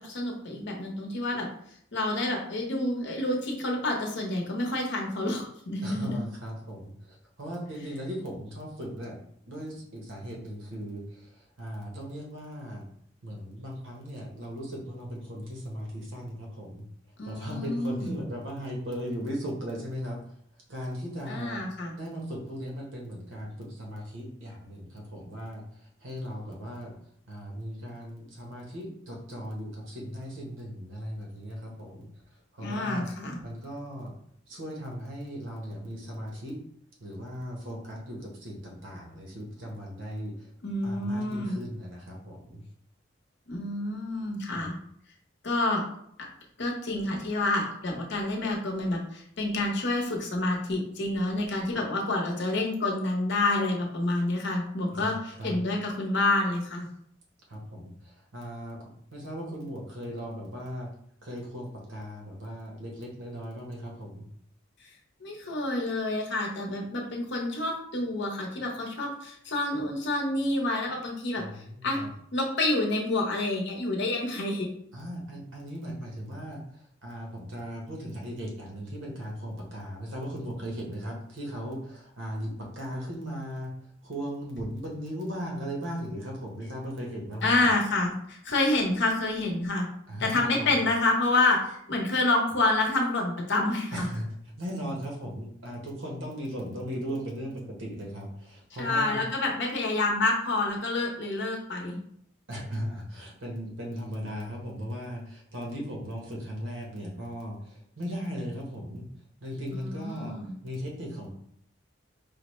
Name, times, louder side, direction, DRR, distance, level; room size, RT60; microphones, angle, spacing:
voice 1, 0.0-1.5 1.9-6.2 17.2-18.2 21.3-22.0 32.6-33.4 40.6-41.6 43.5-44.8 45.4-45.8 46.6-56.9 65.2-72.0 72.3-74.7 87.4-89.9 90.2-94.1 98.8-102.0 109.7-110.5, left 2 dB, 65° left, 1 dB, 0.8 m, -28 dB
voice 2, 5.8-9.2 9.5-12.8 13.2-16.8 17.2-20.2 20.7-21.6 22.0-25.6 26.0-26.9 27.3-32.1 32.5-33.1 33.4-34.1 34.5-36.6 37.0-40.5 40.8-42.6 44.5-44.7 54.9-55.1 55.4-55.6 57.5-60.9 61.2-64.2 71.4-72.1 74.9-83.7 84.0-87.7 90.1-90.8 93.9-94.2 94.6-99.2 102.5-109.0 109.4-110.4 110.6-111.3, equal, 80° right, -2 dB, 1.0 m, -37 dB
5.0 x 2.1 x 3.1 m, 0.68 s
head